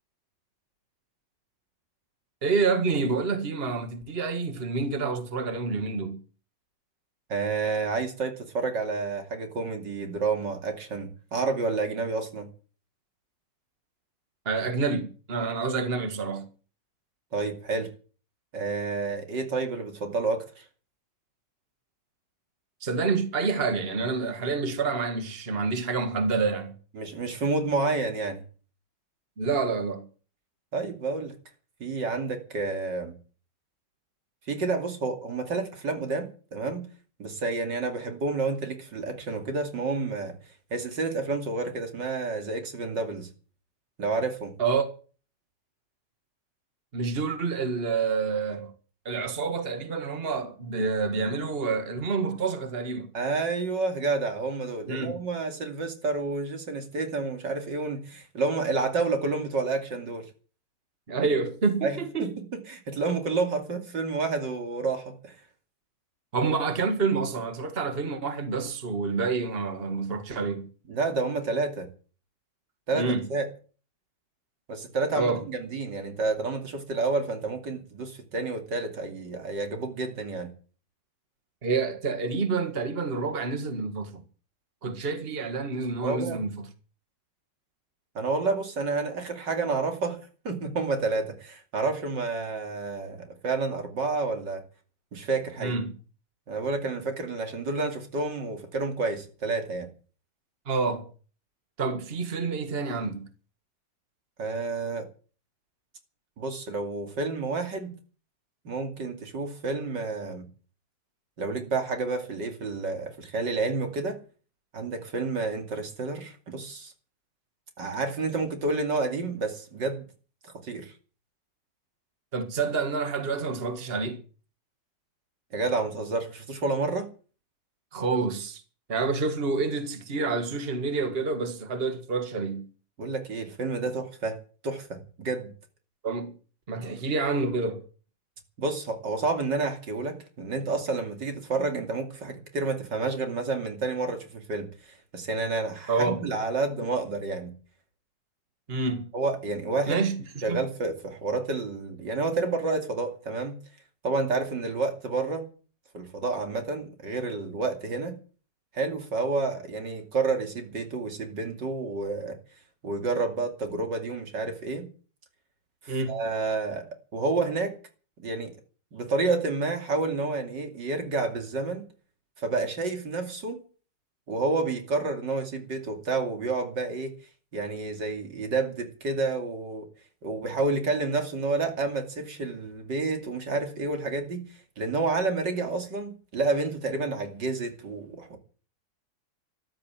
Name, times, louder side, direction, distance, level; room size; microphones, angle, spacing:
voice 1, 2.4-6.2 14.5-16.5 22.8-26.8 29.4-30.1 44.6-44.9 46.9-48.7 49.1-53.1 54.9-55.2 61.1-62.3 66.3-70.7 72.9-73.3 75.2-75.4 81.6-84.2 84.8-86.7 95.6-95.9 100.7-101.1 101.8-103.3 122.3-124.2 127.9-128.6 128.9-132.7 136.0-136.3 136.7-137.8 145.9-146.2 148.7-149.1 149.9-150.2 150.5-150.6 165.9-166.2, right 4 dB, 35° right, 2.0 m, -28 dB
voice 2, 7.3-12.5 17.3-17.9 18.5-20.6 26.9-28.4 30.7-31.3 31.8-33.2 34.5-36.9 37.2-40.4 40.7-43.3 44.0-44.6 53.1-60.2 61.8-65.3 70.9-71.9 72.9-73.5 74.7-80.5 86.0-86.4 88.1-90.2 90.4-94.6 95.1-95.8 96.5-99.9 104.4-105.1 106.4-107.9 108.6-110.5 111.4-114.2 114.7-116.9 117.8-120.1 120.4-120.9 125.5-127.1 133.0-135.5 138.6-147.5 149.1-150.0 150.4-153.6 154.0-155.5 155.9-158.2 158.7-162.4 162.8-164.9 165.8-166.9 167.1-167.7 168.2-168.5 168.9-171.8 172.4-173.6 174.3-177.1 177.5-179.9 180.2-184.4 184.8-188.4, right 3 dB, 80° right, 3.3 m, -29 dB
13.5 x 12.5 x 7.5 m
omnidirectional pair, 1.9 m